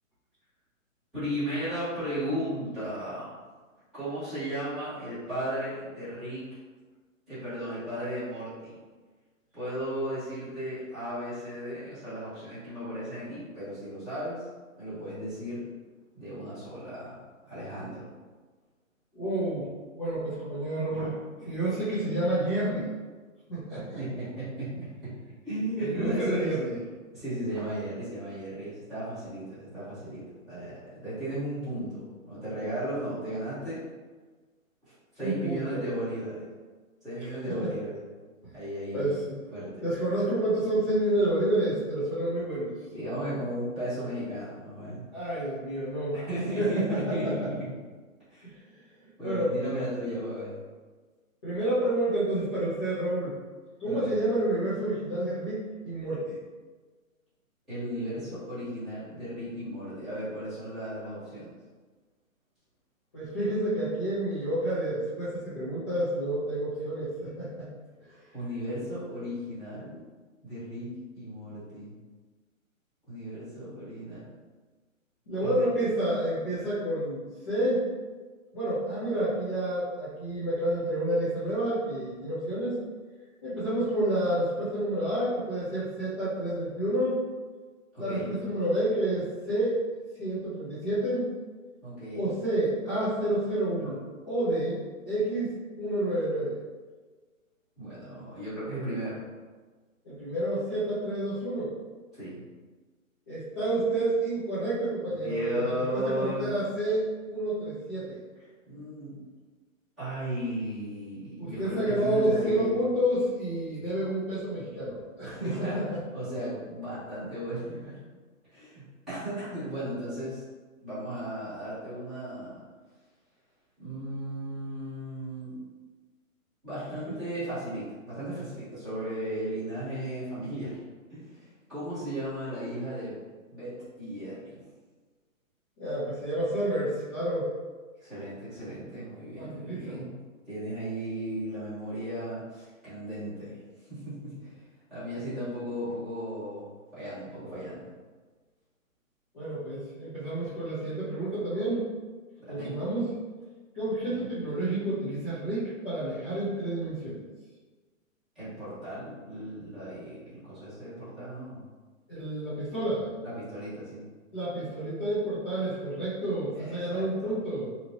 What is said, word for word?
Primera pregunta. ¿Cómo se llama el padre de Rick? Eh, perdón, el padre de Morty. Puedo decirte A, B, C, D, o sea, las opciones que me aparecen aquí, pero si lo sabes, me lo puedes decir de una sola, Alejandro. Uh, bueno, pues compañero, yo sé que se llama Jerry. Yo No, sé que es de Jerry. Sí, sí, se llama Jerry, se llama Jerry. Ese estaba facilito, ese estaba facilito. Dale, dale. Entonces tienes un punto. No te regalo, no, te ganaste seis Un millones de punto. bolívares. Seis millones de bolívares. Ahí, ahí, Pues fuerte. desconozco cuántos son seis millones de bolívares, pero suenan muy buenos. Digamos que como un peso mexicano, más o menos. Ay, Dios mío, no. Bueno, Bueno, tírame la tuya, para ver. primera pregunta entonces para usted, Raúl. ¿Cómo se Dale. llama el universo original de Rick y Morty? El universo original de Rick y Morty. A ver, ¿cuáles son la- las opciones? Pues fíjese que aquí en mi hoja de respuestas y preguntas no tengo opciones. Universo original de Rick y Morty. Universo original. Le voy a dar una Rick. pista. Empieza con C. Bueno, ah, mira, aquí ya, aquí me acaban de entregar una lista nueva que tiene opciones. Empezamos con la respuesta número A, que puede ser Z trescientos veintiuno. La Ok, respuesta número B, que es C ciento treinta y siete. ok. O C, A cero cero uno. O D, X ciento noventa y nueve. Bueno, yo creo que el primero. El primero, Z trescientos veintiuno. Sí. Está usted incorrecto, compañero. La respuesta correcta era Dios. C ciento treinta y siete. Mm, Ay, yo Usted se creo ha que sí me ganado la cero regué. puntos y debe un peso mexicano. O sea, bastante bueno. Bueno, entonces vamos a darte una mm, bastante facilita, bastante facilita sobre linaje familiar. ¿Cómo se llama la hija de Beth y Jerry? Ya, pues se llama Summers, claro. Excelente, excelente, muy bien, muy Facilísimo. bien. Tienes ahí la memoria candente. La mía sí está un poco, poco fallando, un poco fallando. Bueno, pues empezamos con la siguiente pregunta también. Dale. Continuamos. ¿Qué objeto tecnológico utiliza Rick para viajar en tres dimensiones? El portal, la, el coso ese del portal, ¿no? El- la pistola. La pistolita, sí. La pistolita de portal es correcto. Usted se ha ganado un Exacto. punto.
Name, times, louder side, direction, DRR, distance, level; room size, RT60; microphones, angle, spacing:
voice 1, 1.1-3.3 3.9-6.5 7.3-8.7 9.5-14.5 14.8-15.6 16.1-17.2 17.5-18.1 24.0-25.1 25.4-26.5 27.1-33.8 34.8-36.4 37.0-38.0 38.5-39.1 39.5-39.9 42.9-45.1 46.1-47.7 48.3-48.5 49.2-50.6 53.8-54.2 57.7-61.5 68.3-70.0 70.4-71.9 73.1-74.2 75.4-75.7 87.9-88.3 91.8-92.3 93.8-93.9 97.8-99.2 102.1-102.4 105.1-106.5 108.7-109.2 110.0-112.7 115.2-115.8 116.1-118.0 118.5-120.4 120.8-122.6 123.8-125.6 126.6-130.8 131.1-133.2 133.5-134.6 138.0-140.1 140.4-143.6 143.9-144.6 144.9-146.7 146.9-147.8 152.5-152.8 154.1-154.2 158.3-161.6 163.2-164.1 166.5-167.4, right 1 dB, ahead, -18 dB, 1.1 m, -35 dB
voice 2, 19.1-19.7 19.9-22.9 23.5-24.0 25.8-26.8 35.2-35.8 37.5-37.7 38.4-38.5 38.9-39.3 39.8-42.7 45.1-46.1 46.6-47.5 48.4-48.5 49.0-49.8 51.4-53.3 53.8-56.4 63.1-67.7 75.3-77.9 78.5-82.8 83.4-87.2 88.0-89.8 90.2-91.3 92.1-94.8 95.1-96.6 100.0-101.7 103.3-108.2 111.4-115.3 115.6-116.0 135.8-137.5 139.4-140.1 149.3-151.9 152.5-153.2 153.7-157.2 162.1-163.1 164.3-167.7, right 1 dB, 20° left, -13 dB, 0.6 m, -29 dB
2.9 x 2.8 x 2.7 m, 1.4 s
hypercardioid pair, 160°, 41 cm